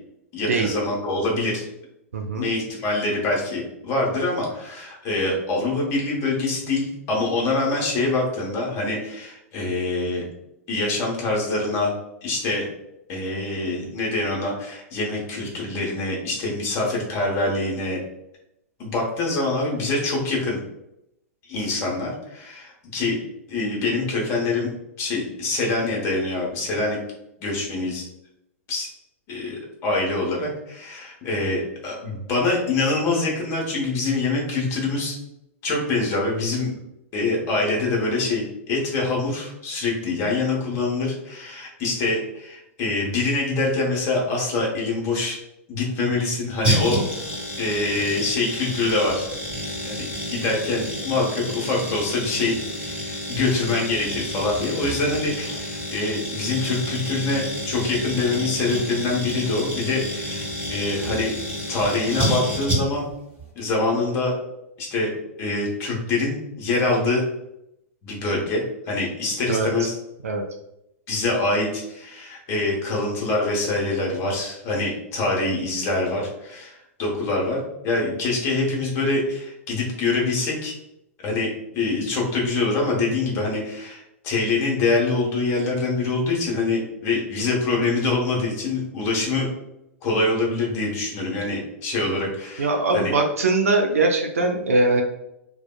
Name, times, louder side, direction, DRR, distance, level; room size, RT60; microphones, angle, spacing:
voice 1, 0.3-1.6 2.3-10.2 10.7-11.9 12.2-12.7 13.1-18.0 18.8-20.6 21.5-23.2 23.5-24.7 25.0-27.0 27.4-28.0 28.7-28.9 29.3-35.2 35.6-36.7 37.1-45.4 45.7-47.0 47.6-49.3 49.8-61.3 61.7-63.0 63.5-64.3 64.8-65.1 65.4-67.2 68.0-69.9 71.1-80.7 81.2-89.5 90.0-92.7 92.9-93.1, left 3 dB, 40° left, -2 dB, 1.0 m, -25 dB
voice 2, 2.1-2.5 69.5-69.7 70.2-70.4 92.6-95.0, right 3 dB, 80° right, 2 dB, 0.4 m, -21 dB
sound 1, 46.6-63.1 63.4-63.5, equal, 20° right, 1.5 m, -29 dB
2.6 x 2.3 x 2.2 m, 0.83 s
figure-of-eight pair, 105°, 8 cm